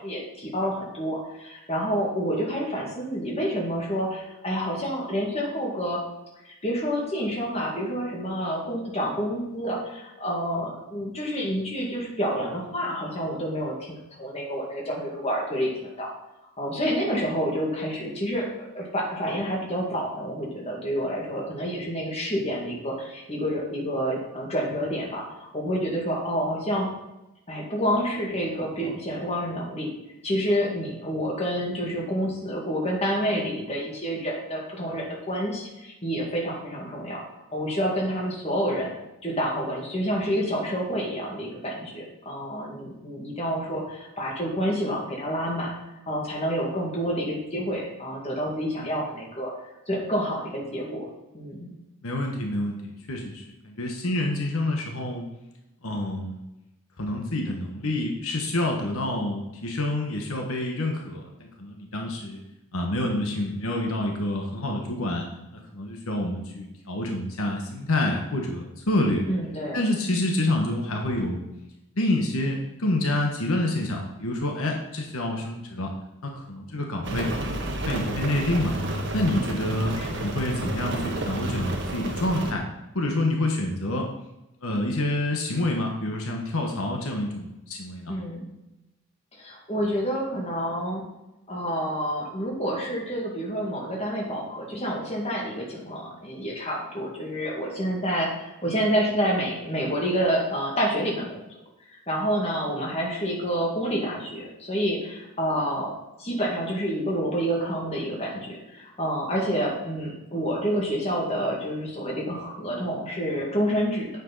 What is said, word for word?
也提高了很多。然后我就开始反思自己，为什么说，哎呀，好像连最后个，别说晋升啊，别说什么工涨工资啊，呃，嗯，就是一句就是表扬的话，好像我都没有听从那个我那个教学主管耳朵里听到。哦，所以那个时候我就开始，其实呃反反应还比较早的，我会觉得对于我来说，可能也是那个事件的一个一个一个呃转折点吧。我会觉得说，哦，好像，哎，不光是这个表现，不光是能力，其实你我跟就是公司，我跟单位里的一些人的不同人的关系也非常非常重要。我需要跟他们所有人就打好关系，就像是一个小社会一样的一个感觉。啊、你你一定要说把这个关系网给它拉满，呃，才能有更多的一个机会啊、得到自己想要的那个最更好的一个结果。嗯。没问题，没问题，确实是感觉新人晋升的时候，嗯，可能自己的能力是需要得到提升，也需要被认可。但可能你当时啊、没有那么幸运，没有遇到一个很好的主管，那可能就需要我们去调整一下心态或者策略。嗯，对。但是其实职场中还会有另一些更加极端的现象，比如说，哎，这次要升职了，那可能这个岗位被你被内定了，那你觉得你会怎么样去调整自己的状态，或者说你会选择呃一些行为吗？比如说像跳槽这样一种行为呢？嗯。我觉得可能，呃，如果是这个，比如说某一个单位饱和，就像我现在的一个情况也也差不多，就是我现在在，我现在在是在美美国的一个呃大学里面工作，然后呢，我们还是一个公立大学，所以呃，基本上就是一个萝卜一个坑的一个感觉。嗯，而且嗯，我这个学校的就是所谓的一个合同是终身制的。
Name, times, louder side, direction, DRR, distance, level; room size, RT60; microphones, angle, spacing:
voice 1, 0.0-6.0 6.4-16.1 16.6-26.9 27.5-29.9 30.2-37.2 37.5-38.9 39.2-45.7 46.1-49.5 49.9-51.0 51.3-51.7 69.3-69.8 79.8-80.3 88.1-88.5 89.4-91.1 91.5-101.4 101.9-105.9 106.2-114.1, equal, 30° left, -2 dB, 2.1 m, -28 dB
voice 2, 52.0-55.3 55.8-56.4 57.0-62.4 62.7-65.3 65.7-69.2 69.7-71.4 71.9-75.9 76.2-77.3 77.9-78.8 79.1-79.9 80.2-82.6 82.9-84.1 84.6-88.1, left 1 dB, 70° left, 1 dB, 1.3 m, -27 dB
Rain, 77.0-82.5, right 1 dB, 55° right, 1.3 m, -30 dB
9.2 x 7.5 x 4.1 m, 0.96 s
head